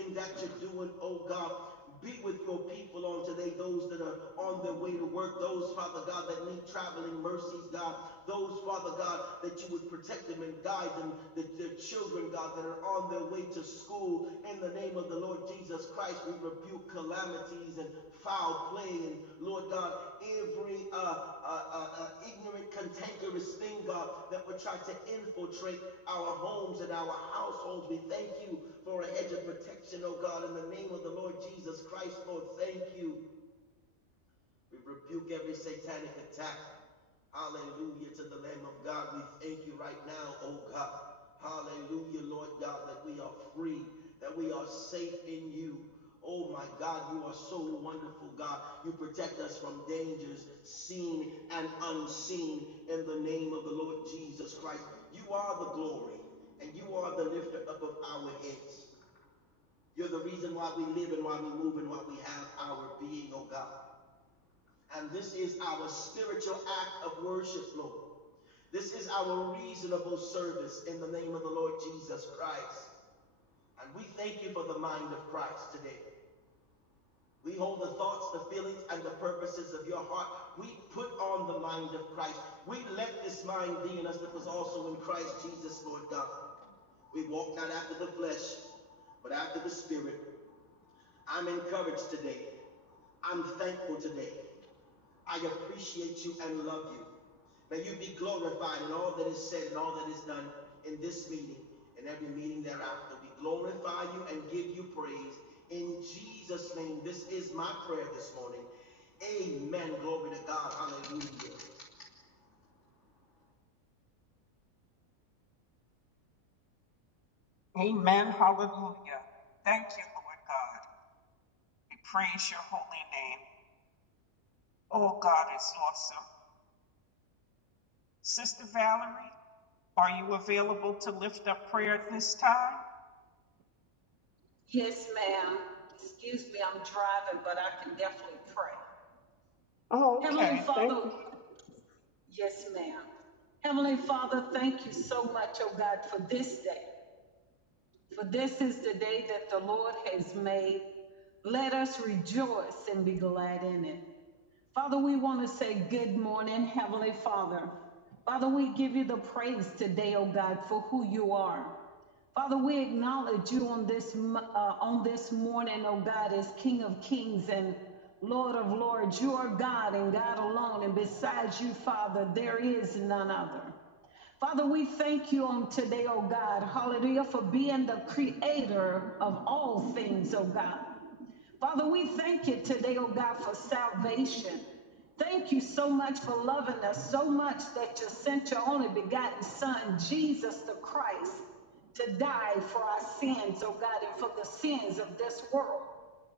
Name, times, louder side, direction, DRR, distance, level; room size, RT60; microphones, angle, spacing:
voice 1, 0.0-33.2 34.7-36.6 37.3-40.9 41.4-45.8 46.2-58.9 60.0-63.7 64.9-68.0 68.5-72.9 73.8-76.0 77.4-86.7 87.0-88.8 89.2-90.2 90.5-90.6 90.9-94.7 95.3-97.1 97.5-100.5 100.8-111.7 112.0-112.1, left 2 dB, 55° left, -2 dB, 3.6 m, -40 dB
voice 2, 117.7-119.2 119.7-120.8 122.0-123.4 124.9-126.3 128.2-129.3 130.0-132.8 139.9-140.9, left 6 dB, 85° left, 9 dB, 1.9 m, -31 dB
voice 3, 134.7-135.6 136.0-138.8 140.2-141.0 142.3-143.0 143.6-146.8 148.1-150.8 151.4-154.0 154.7-157.8 158.3-161.7 162.3-167.8 168.2-173.7 174.1-184.6 185.2-191.4 191.9-195.8, right 5 dB, 65° right, 5 dB, 1.7 m, -32 dB
30.0 x 22.5 x 8.3 m, 1.4 s
omnidirectional pair, 1.5 m